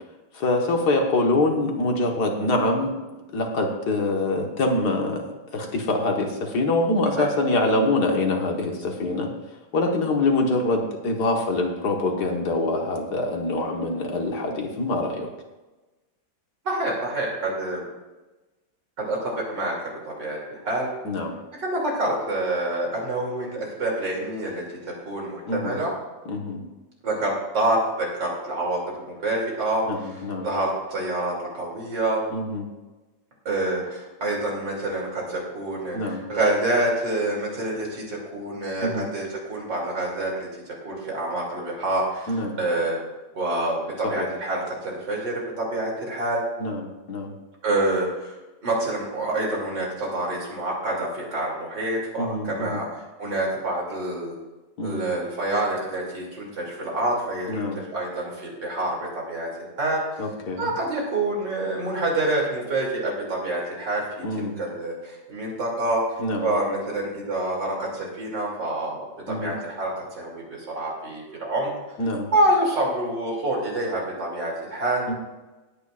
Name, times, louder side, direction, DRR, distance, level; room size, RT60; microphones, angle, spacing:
voice 1, 0.3-3.0 3.3-9.3 9.7-15.3 21.0-21.4 25.5-25.8 26.3-26.6 29.9-30.5 32.3-32.7 35.9-36.2 38.8-39.1 42.3-42.6 44.0-44.3 46.6-47.3 52.2-52.8 54.8-55.1 57.5-57.8 60.2-60.7 64.2-64.6 66.2-66.5 69.3-69.5 72.0-72.3 75.1-75.2, left 2 dB, 65° left, 2 dB, 1.9 m, -25 dB
voice 2, 16.7-17.9 19.0-20.9 21.5-24.6 25.1-25.9 27.0-30.1 30.4-32.2 33.5-43.0 43.3-46.4 47.6-48.4 48.6-54.3 54.8-59.5 59.8-60.2 60.6-66.0 66.4-71.7 72.3-75.0, right 1 dB, 80° right, -2 dB, 3.6 m, -27 dB
19.0 x 9.3 x 2.5 m, 1.1 s
omnidirectional pair, 1.9 m